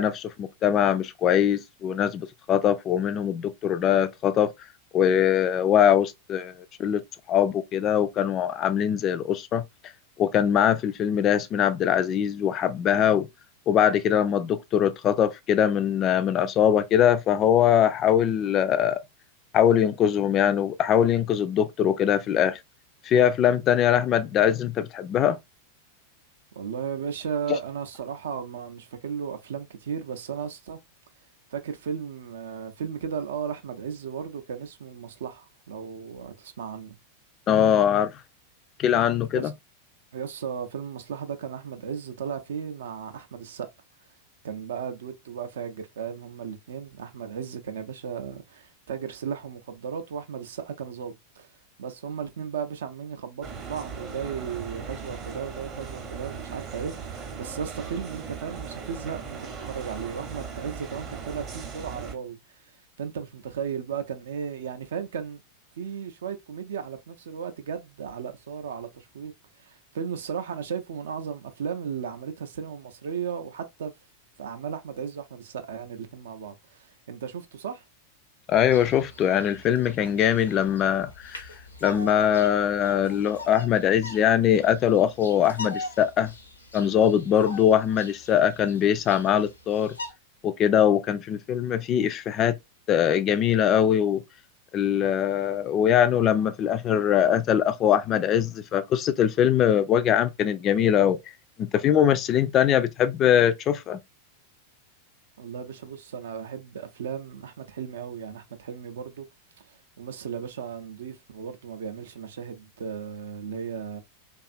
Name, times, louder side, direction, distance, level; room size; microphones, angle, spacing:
voice 1, 0.0-4.5 4.9-6.5 6.8-7.0 7.3-9.6 10.2-13.3 13.7-19.0 19.5-22.6 23.0-25.4 27.5-27.6 37.5-38.1 38.8-39.5 78.5-81.4 81.8-86.3 86.7-89.9 90.4-92.6 92.9-94.2 94.7-101.2 101.6-104.0, left 9 dB, 30° left, 0.3 m, -22 dB
voice 2, 26.6-30.8 31.5-37.0 39.3-39.5 40.1-43.7 44.4-51.5 51.8-59.4 59.7-62.4 63.0-65.4 65.8-69.3 69.6-73.9 74.4-77.8 105.4-109.3 109.7-114.0, right 7 dB, 60° right, 0.4 m, -35 dB
sound 1, 53.4-62.2, right 5 dB, 25° right, 0.7 m, -38 dB
Bird vocalization bird call bird song, 78.5-90.1, left 2 dB, 80° left, 0.6 m, -42 dB
2.6 x 2.4 x 2.4 m
figure-of-eight pair, 90°, 0 cm